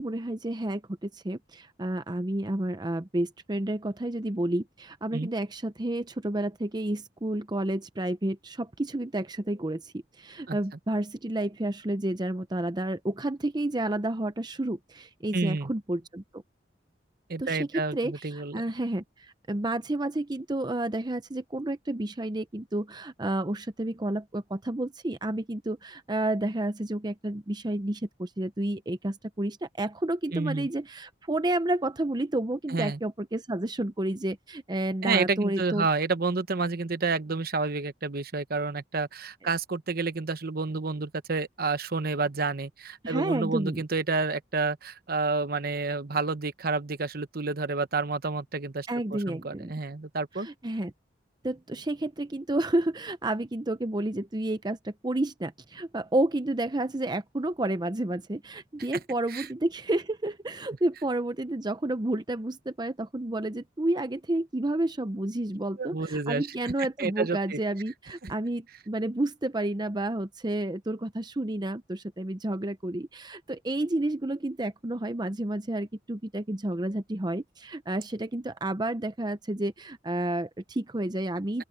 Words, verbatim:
মনে হয় যে হ্যাঁ, ঘটেছে। আ আমি আমার আ বেস্ট ফ্রেন্ড এর কথাই যদি বলি, আমরা হুম। কিন্তু একসাথে ছোটবেলা থেকেই স্কুল, কলেজ, প্রাইভেট সবকিছু কিন্তু একসাথেই করেছি। আ আচ্ছা। ভার্সিটি লাইফ এ আসলে যে যার মতো আলাদা। আর ওখান থেকেই যে আলাদা হওয়াটা শুরু, এই যে হুম। এখন পর্যন্ত। তো এটা, এটা সেক্ষেত্রে কিন্তু ঠিক আ বললেন। হ্যাঁ, হ্যাঁ। মাঝে, মাঝে কিন্তু আ দেখা যাচ্ছে যে কোন একটা বিষয় নিয়ে কিন্তু আ ওর সাথে আমি কলাপ কথা বলছি। আমি কিন্তু আ দেখা যাচ্ছে যে ওকে একটা বিষয় নিষেধ করছি যে, "তুই এই কাজটা করিস না।" এখনো কিন্তু হুম, মানে হুম। এই যে ফোনে আমরা কথা বলি তবুও কিন্তু হ্যাঁ। একে অপরকে সাজেশন করি যে, "এ না হ্যাঁ, এটা তোর কিন্তু তোর" হয়। এটা বন্ধুত্বের মাঝে কিন্তু এটা একদমই স্বাভাবিক একটা বিষয়। কারণ একটা কাজ করতে গেলে কিন্তু আসলে বন্ধু বন্ধুর কাছে আ শোনে বা জানে এবং হ্যাঁ, অন্য বন্ধু একদমই। কিন্তু এটার একটা আ মানে ভালো দিক, খারাপ দিক আসলে তুলে ধরে বা তার মতামতটা কিন্তু আসলে একদমই, পোষণ করে। একদমই। হ্যাঁ, তো তারপর? হ্যাঁ। তো তো সেক্ষেত্রে কিন্তু আমি কিন্তু ওকে বলি যে, "তুই এই কাজটা করিস না।" আ ও কিন্তু দেখা যাচ্ছে যে এখনো করে মাঝে, মাঝে। দিয়ে পরবর্তীতে পরবর্তীতে যখন ও ভুলটা বুঝতে পারে তখন বলে যে, "তুই আগে থেকে কিভাবে সব বুঝিস বলতো? বুঝে আমি যাস। কেন এত এটা বোকা সত্যি। যে আমি আমি মানে বুঝতে পারি না বা হচ্ছে তোর কথা শুনি না, তোর সাথে আমি ঝগড়া করি।" তো এই জিনিসগুলো কিন্তু এখনো হয়। মাঝে, মাঝে আরকি টুকিটাকি ঝগড়াঝাটি হয়। আ সেটা কিন্তু আবার দেখা যাচ্ছে যে আ ঠিক হয়ে যায়। আমি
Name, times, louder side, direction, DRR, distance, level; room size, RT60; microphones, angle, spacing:
voice 1, 0.0-16.4 17.4-35.9 43.0-43.8 48.9-49.7 50.4-50.9 51.4-81.6, right 1 dB, 25° right, 0.7 m, -30 dB
voice 2, 15.3-15.7 17.3-18.6 30.3-30.7 32.7-33.0 35.0-50.5 59.3-59.5 65.8-66.7 67.0-67.6 68.2-68.3, right 3 dB, 55° right, 1.0 m, -30 dB
open air
head